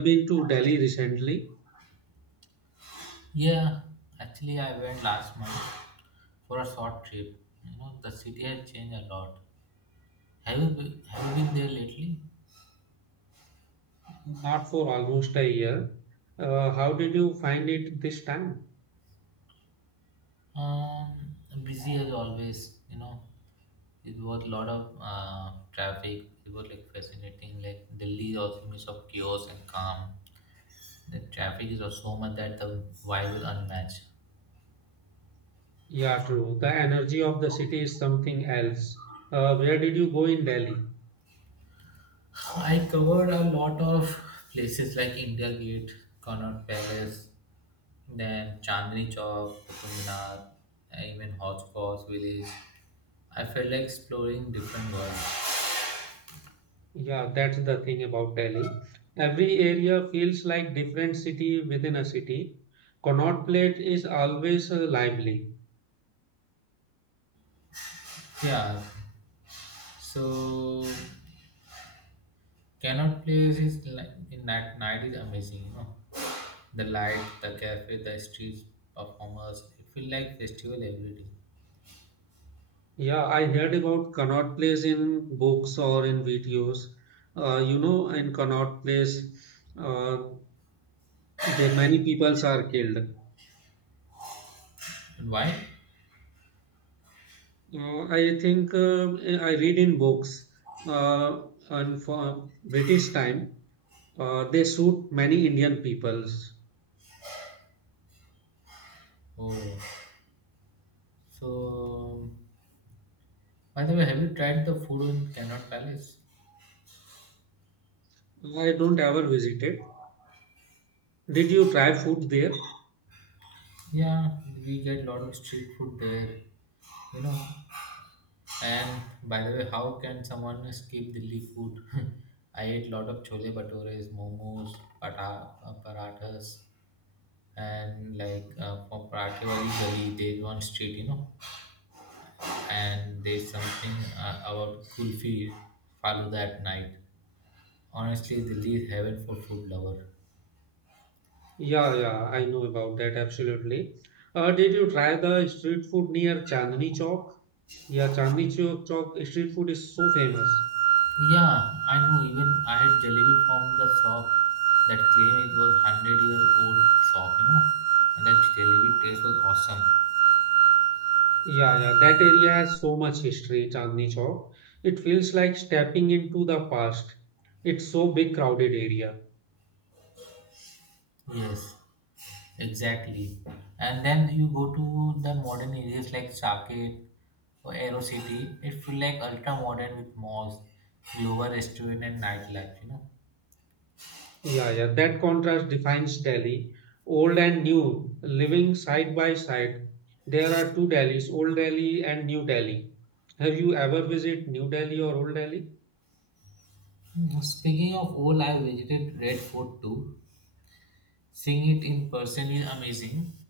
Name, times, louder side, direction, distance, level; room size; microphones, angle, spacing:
voice 1, 0.0-1.4 14.2-15.9 16.4-18.6 35.9-39.0 39.3-40.9 56.9-58.8 59.2-62.5 63.0-65.5 83.0-86.9 87.4-90.4 91.5-93.1 97.7-100.4 100.8-103.5 104.2-106.5 118.4-119.8 121.3-122.6 151.6-153.9 154.3-157.3 157.9-160.6 171.5-177.1 177.6-179.1 194.4-196.7 197.1-199.9 200.3-202.8 203.4-205.7, right 8 dB, 90° right, 1.7 m, -25 dB
voice 2, 2.8-3.8 4.1-6.0 6.5-7.3 7.6-9.3 10.4-12.2 12.5-12.7 13.4-13.5 14.0-14.5 20.5-23.2 24.0-30.1 30.7-34.0 36.0-36.3 39.0-39.3 41.8-42.1 42.3-47.3 48.1-50.4 50.9-52.8 53.3-56.5 58.5-58.7 67.7-69.0 69.5-72.0 72.8-78.6 79.0-79.6 80.0-81.3 81.9-82.0 91.4-91.9 92.3-92.4 93.4-93.6 94.1-95.8 97.1-97.4 100.7-100.9 102.7-103.1 103.9-104.0 107.0-107.7 108.7-109.1 109.4-110.2 111.4-112.3 113.7-116.1 116.6-117.3 119.8-120.4 121.6-121.7 122.5-122.8 123.1-126.4 126.8-128.2 128.5-132.1 132.5-136.6 137.6-145.7 146.0-146.9 147.9-150.0 150.9-151.0 151.4-151.5 151.8-152.0 156.4-156.6 157.7-158.4 161.2-164.3 164.9-167.7 168.2-169.9 180.0-180.9 181.3-181.8 182.2-187.0 187.6-190.6 191.0-193.0 194.0-194.8 200.4-200.6 206.4-206.6 207.1-210.1 211.3-213.3, right 1 dB, 15° right, 2.8 m, -32 dB
sound 1, 160.0-172.8, right 12 dB, 70° right, 1.3 m, -21 dB
20.5 x 10.0 x 3.4 m
omnidirectional pair, 2.0 m